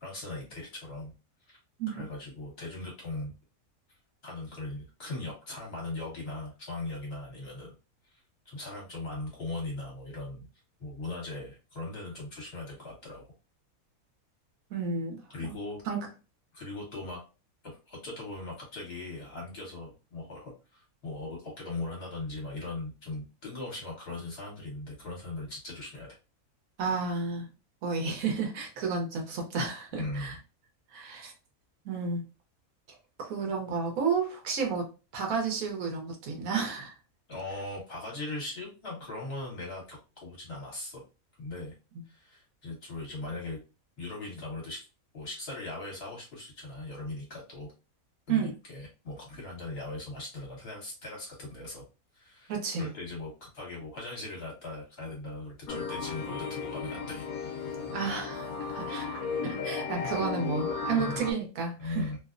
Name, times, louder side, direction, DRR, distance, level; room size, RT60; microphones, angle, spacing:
voice 1, 0.0-1.1 1.5-1.6 1.9-3.3 4.2-7.7 8.1-10.5 10.8-13.2 15.3-15.8 16.5-17.2 17.9-26.1 30.0-30.4 37.3-41.0 41.4-41.7 42.1-43.6 44.0-44.9 45.1-47.7 48.3-51.8 52.1-52.5 52.8-57.6 60.9-61.3 61.8-62.2, left 2 dB, 45° left, -3 dB, 1.3 m, -39 dB
voice 2, 14.7-15.5 15.8-16.1 26.8-27.5 27.8-30.4 30.9-31.3 31.8-32.3 33.2-36.9 48.3-48.5 52.5-52.9 57.9-62.1, right 5 dB, 75° right, 2 dB, 1.1 m, -32 dB
sound 1, 55.7-61.3, left 5 dB, 80° left, 1.1 m, -35 dB
2.9 x 2.0 x 2.4 m, 0.31 s
omnidirectional pair, 1.5 m